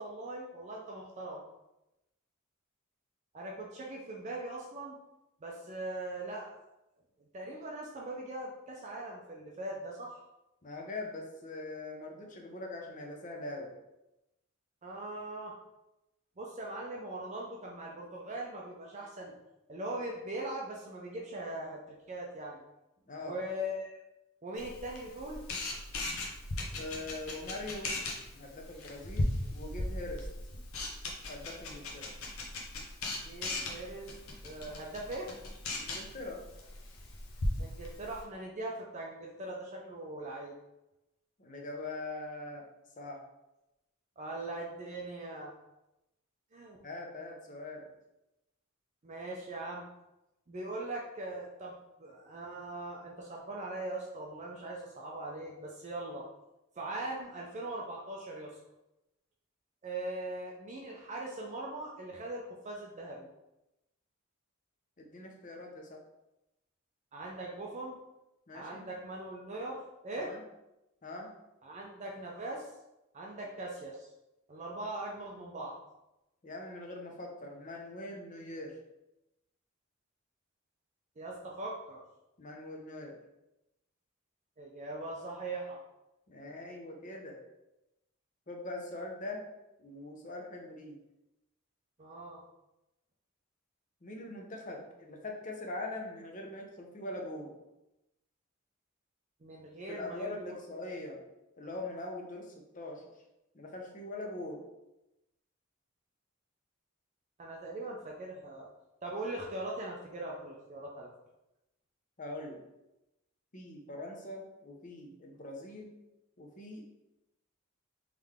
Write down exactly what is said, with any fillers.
والله والله انت محترم. انا كنت شاكك في مبابي اصلا، بس آه، لا تقريبا يا اسطى مبابي جاب كاس عالم في اللي فات ده صح؟ ما جاب بس آه، ما رضيتش اجيبه لك عشان هيبقى سهل قوي. اه بص يا معلم، هو رونالدو كان مع البرتغال ما بيبقاش احسن، اللي هو بي- بيلعب بس ما بيجيبش هاتريكات يعني. و... اه. ومين التاني بتقول؟ آه، روماريو هداف البرازيل، وجيم هيرست هداف انجلترا. مين فارس؟ آه، هداف ايه؟ انجلترا. انجلترا. احنا نديها في بتاع انجلترا ده شكله لعيب. الإجابة صح. ولا الدنيا. هات هات سؤال. ماشي يا عم. بيقول لك آه، طب آه انت صعبان عليا يا اسطى والله، مش عايز اصعب عليك بس يلا. في عام ألفين وأربعتاشر يا اسطى، آه مين الحارس المرمى اللي خد القفاز الذهبي؟ اديني اختيارات يا صاحبي. عندك بوفون، ماشي. عندك مانويل نوير ها. ايه، ها. عندك نافاس، عندك كاسياس. الاربعه اجمد من بعض. يا عم من غير ما افكر، مانويل نوير. يا اسطى فكر. مانويل نوير. اجابه صحيحه. ايوه كده. خد بقى السؤال ده، وسؤال حلو ليه. اه مين المنتخب اللي خد كأس العالم من غير ما يدخل فيه ولا جول من في غير ما الأدوار يدخل. الإقصائية، اللي هو من أول دور ستاشر ما دخلش فيه ولا جول؟ انا تقريبا فاكرها، طب قول لي اختياراتي انا افتكرها بالاختيارات على فكره. هقول لك. في فرنسا، وفي البرازيل، وفي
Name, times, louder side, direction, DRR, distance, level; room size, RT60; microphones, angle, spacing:
voice 1, 0.0-1.4 3.3-4.9 5.4-6.6 7.3-10.2 14.8-15.6 16.4-19.4 19.7-22.6 23.2-24.0 24.4-25.4 33.1-34.1 34.4-35.3 37.6-40.5 44.2-45.5 46.5-46.8 49.0-49.9 50.5-56.3 56.8-58.6 59.8-63.3 67.1-67.9 68.5-70.3 71.6-72.7 73.1-74.1 74.5-75.7 81.2-82.0 84.6-85.8 92.0-92.4 99.4-100.3 107.4-108.7 109.0-111.1, right 1 dB, 35° right, -1 dB, 0.5 m, -40 dB
voice 2, 10.6-13.7 23.1-23.4 26.7-27.9 28.3-30.3 31.3-32.1 35.8-36.4 41.4-42.7 43.0-43.2 46.8-47.9 65.0-66.0 68.5-68.9 70.2-70.4 71.0-71.3 76.4-78.8 82.4-83.2 86.3-87.4 88.5-89.5 89.8-91.0 94.0-97.5 99.9-101.2 101.6-103.0 103.5-104.7 112.2-112.6 113.5-115.9 116.4-116.9, left 2 dB, 40° left, 1 dB, 0.7 m, -42 dB
Camera, 24.6-38.2, left 1 dB, 90° left, 0.8 m, -38 dB
3.7 x 3.2 x 3.5 m, 0.93 s
head